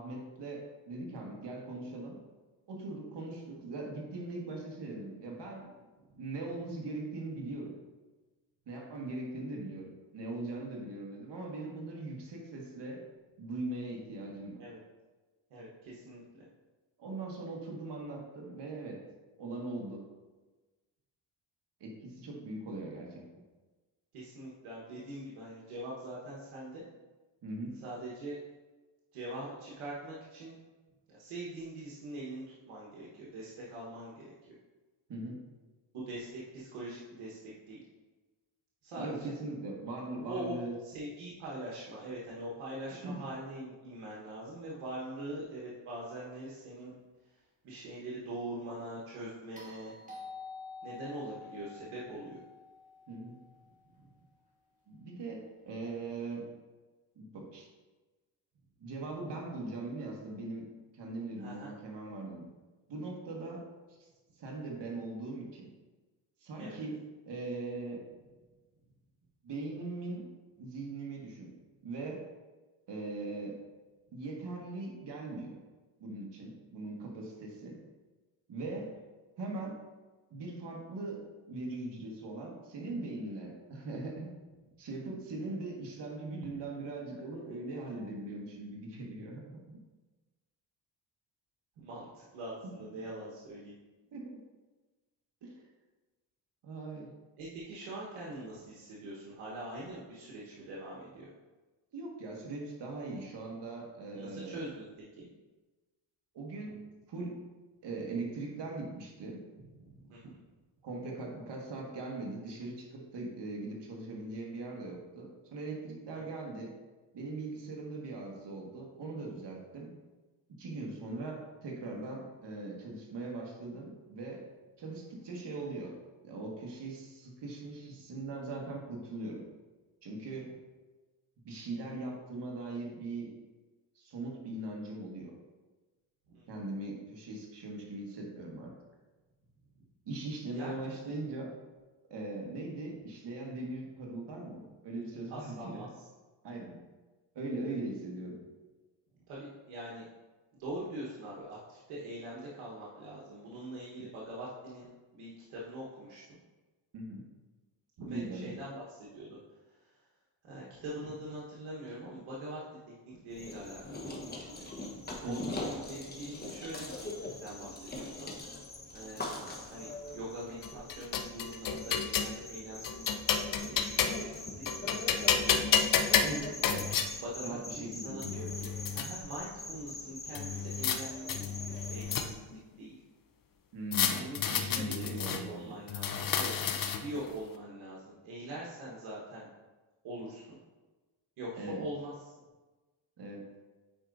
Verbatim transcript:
Ahmet'le dedik abi gel konuşalım. Oturduk konuştuk. Ya, gittiğimde ilk başta şey dedim. Ya ben ne olması gerektiğini biliyorum. Ne yapmam gerektiğini de biliyorum. Ne olacağını da biliyorum dedim. Ama benim bunları yüksek sesle duymaya ihtiyacım var. Evet, evet kesinlikle. Ondan sonra oturdum anlattım ve evet olan oldu. Etkisi çok büyük oluyor gerçekten. Kesinlikle abi. Dediğim gibi hani cevap zaten sende. Hı hı. Sadece cevabı çıkartmak için ya sevdiğin birisinin elini tutman gerekiyor. Destek alman gerekiyor. Hı hı. Bu destek psikolojik bir destek değil. Yok Sadece kesinlikle. Var, o, o varlığı. sevgiyi paylaşma. Evet hani o paylaşma haline in- inmen lazım ve varlığı evet bazenleri senin bir şeyleri doğurmana, çözmene neden olabiliyor, sebep oluyor. Hı hı. Bir de eee, ba- ş- cevabı ben bulacağım değil mi? Aslında benim kendimle bir Haha, muhakemem var dedim. Bu noktada sen de ben olduğum için evet. sanki eee, beynimin zihnimi düşün ve eee, yeterli gelmiyor bunun için, bunun kapasitesi ve hemen bir farklı veri hücresi olan senin beynine şey yapıp senin de işlemci gücünden birazcık alıp öyle halledebiliyormuşum gibi geliyor. Mantıklı aslında ne yalan söyleyeyim. Ay. E peki şu an kendini nasıl hissediyorsun? Hala aynı bir süreç mi devam ediyor? Yok ya süreç daha iyi. Şu anda Nasıl e, çözdün peki? o gün full e, elektrikler gitmişti. Hı hı, Komple ka- birkaç saat gelmedi. Dışarı çıkıp da e, gidip çalışabileceğim bir yer de yoktu. Sonra elektrikler evet. geldi. Benim bilgisayarımda bir arıza oldu. Onu da düzelttim. İki gün sonra tekrardan e, çalışmaya başladım ve çalıştıkça şey oluyor. Ya, o köşeye sıkışmış hissinden zaten kurtuluyorum. Çünkü bir şeyler yaptığıma dair bir somut bir inancım oluyor. Hı hı. Kendimi köşeye sıkışıyormuş gibi hissetmiyorum artık. İş işlemeye Yani başlayınca e, neydi? İşleyen demir parıldar mı? Öyle bir söz vardı ya. paslanmaz. Aynen. Öyle öyle hissediyorum. Tabii yani doğru diyorsun abi. Aktifte, eylemde kalmak lazım. Bununla ilgili Bhagavad Gita'nın bir kitabını okumuştum Hı hı. ve Neydi adı? şeyden bahsediyordu. Ha, kitabın adını hatırlamıyorum ama Bhagavad Gita teknikleriyle alakalı bir şeydi. Ve birincisi şöyle bir teknikten bahsediyordu. Ee, hani yoga, meditasyon gibi durumlarda genelde eylemsizlik tekniği eylemsizlik kullanılıyor. Bhagavad Evet bir Gita şey sana hissediyorum. diyor ki "Haha, mindfulness'ın kendisi eylemsizliktir, eylemsizlik değil. Hmm. Bunu işler içerisinde olman lazım. Evet, işliyor olman lazım. Eylersen zaten olursun. Yoksa Evet. olmazsın. Evet.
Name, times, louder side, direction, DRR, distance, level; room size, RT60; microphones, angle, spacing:
voice 1, 0.0-2.2 2.7-5.7 6.2-7.7 8.7-13.0 13.4-14.6 17.0-19.0 19.4-20.0 21.8-23.3 27.4-27.8 35.1-35.4 38.9-40.7 43.0-43.2 53.1-53.4 54.9-56.5 57.1-57.7 58.8-62.5 62.9-63.7 64.4-65.7 66.4-66.9 67.2-68.0 69.4-70.3 70.6-71.5 71.8-72.2 72.9-73.6 74.1-75.6 76.0-77.8 78.5-78.9 79.4-79.8 80.3-84.3 84.8-89.8 92.6-92.7 94.1-94.4 95.4-95.6 96.6-97.1 101.9-104.6 106.3-106.8 107.1-107.4 107.8-109.4 110.8-116.7 117.1-119.9 120.6-124.4 124.8-126.0 126.2-129.4 130.0-130.5 131.4-133.3 133.9-135.3 136.5-138.7 140.0-141.5 142.1-145.9 146.4-146.8 147.3-148.4 156.9-157.3 158.1-158.6 165.2-165.5 176.2-176.9 177.4-178.3 183.7-185.7 191.6-191.8 193.2-193.5, right 2 dB, 60° right, -1 dB, 1.7 m, -40 dB
voice 2, 15.5-16.4 24.1-26.8 27.8-28.4 29.1-30.6 31.1-34.3 36.1-37.8 38.8-39.3 40.2-40.5 40.8-46.9 47.6-49.9 50.8-52.4 54.0-54.1 61.4-61.7 66.6-66.8 91.8-93.7 97.4-101.3 104.1-104.9 105.2-105.3 109.8-110.4 130.4-130.5 136.3-136.6 140.5-140.8 141.0-141.1 145.3-145.9 149.3-150.0 150.5-156.4 158.0-159.4 159.7-160.0 160.4-162.6 163.1-164.7 164.9-165.4 165.9-168.4 168.9-173.1 173.6-175.8 177.2-183.0 184.2-189.5 190.0-190.6 191.4-192.3, right 1 dB, 85° right, -6 dB, 1.4 m, -43 dB
sound 1, 49.6-53.8 56.1-56.2, left 4 dB, 15° right, 1.5 m, -48 dB
sound 2, 163.3-182.4, left 2 dB, 20° left, 1.1 m, -43 dB
sound 3, 170.6-172.3 172.8-174.3 174.7-177.1 177.9-178.0 178.2-179.1 180.3-181.0 181.3-182.6 183.9-185.4 185.9-187.2, left 7 dB, 45° left, 0.6 m, -30 dB
8.7 x 4.6 x 2.6 m, 1.2 s
cardioid pair, 80°, 48 cm